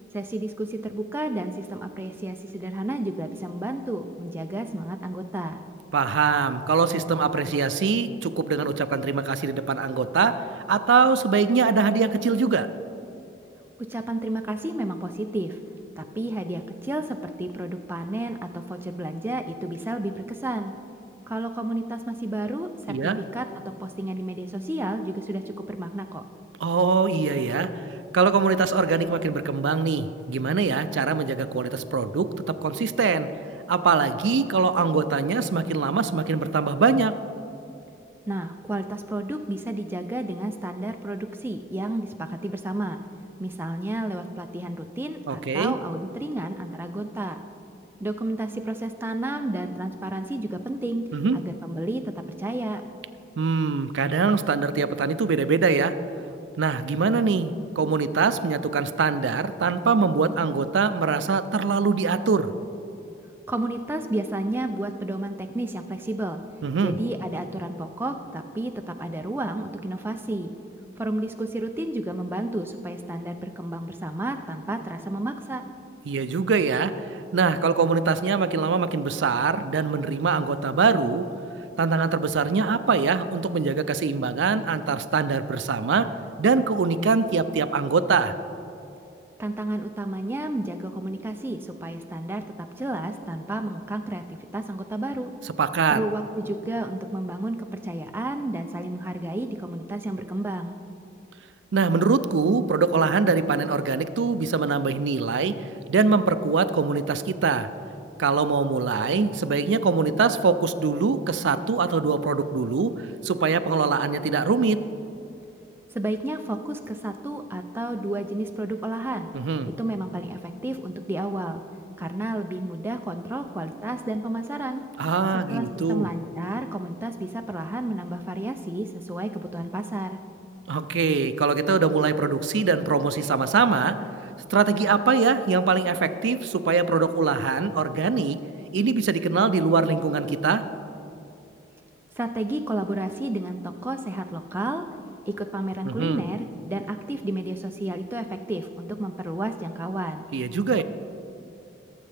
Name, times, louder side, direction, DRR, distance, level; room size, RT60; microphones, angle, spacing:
voice 1, 0.1-5.6 13.8-15.6 16.0-20.7 21.3-23.5 23.8-26.2 38.3-43.0 43.4-47.4 48.0-52.8 63.5-66.4 66.8-70.5 71.0-75.7 89.4-94.2 94.5-95.3 95.9-100.7 115.9-119.3 119.8-121.6 122.0-124.8 125.5-130.2 142.2-144.8 145.3-150.2, right 1 dB, 10° right, 6 dB, 0.4 m, -31 dB
voice 2, 5.9-10.4 10.7-12.7 22.9-23.2 26.6-27.7 28.1-33.3 33.7-37.2 45.3-45.7 51.1-51.4 53.4-55.9 56.6-62.5 66.6-66.9 76.1-81.3 81.8-86.1 86.4-88.3 95.6-96.0 101.7-105.6 105.9-107.7 108.2-112.9 113.2-114.8 119.3-119.7 125.0-126.1 130.7-134.0 134.5-138.4 138.7-140.7 145.8-146.2 150.3-150.8, right 5 dB, 75° right, 13 dB, 0.4 m, -23 dB
17.5 x 7.5 x 3.4 m, 2.8 s
head